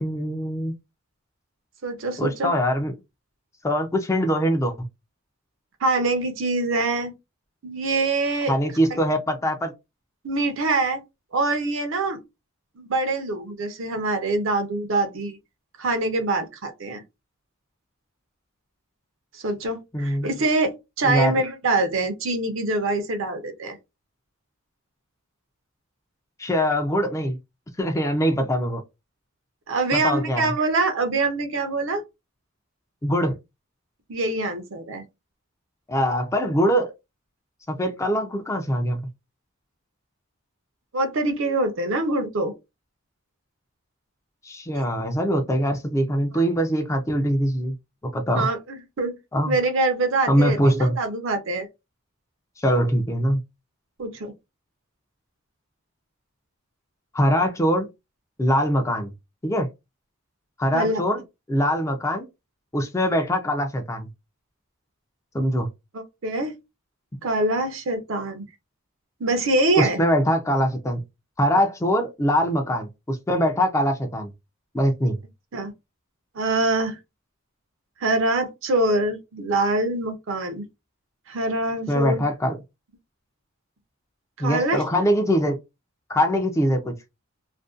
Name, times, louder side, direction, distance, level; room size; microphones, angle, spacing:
voice 1, 0.0-0.7 2.2-2.9 3.6-4.9 8.5-9.7 19.9-20.3 21.0-21.3 26.4-27.4 27.8-28.8 29.9-30.5 33.0-33.4 35.9-36.9 37.7-39.0 44.4-47.8 48.1-48.5 49.3-49.6 50.3-51.0 52.6-53.4 57.1-57.9 58.4-59.1 59.4-59.7 60.6-61.2 61.5-62.3 62.7-64.1 65.3-65.7 69.8-71.0 71.4-74.3 74.7-75.2 81.9-82.6 84.4-85.6 86.1-87.0, equal, 15° left, 0.3 m, -22 dB
voice 2, 1.8-2.5 5.8-7.1 7.6-8.5 8.9-9.0 10.2-11.0 11.3-12.2 12.8-15.4 15.8-17.0 19.3-23.8 29.7-32.0 34.1-35.0 40.9-42.5 46.3-46.4 48.4-49.2 49.5-51.7 54.0-54.3 60.7-61.0 65.9-66.5 67.2-68.5 69.2-70.0 75.5-75.7 76.3-77.0 78.0-80.7 81.3-82.2 84.4-84.8, right 2 dB, 60° right, 0.6 m, -24 dB
2.5 x 2.1 x 2.3 m
head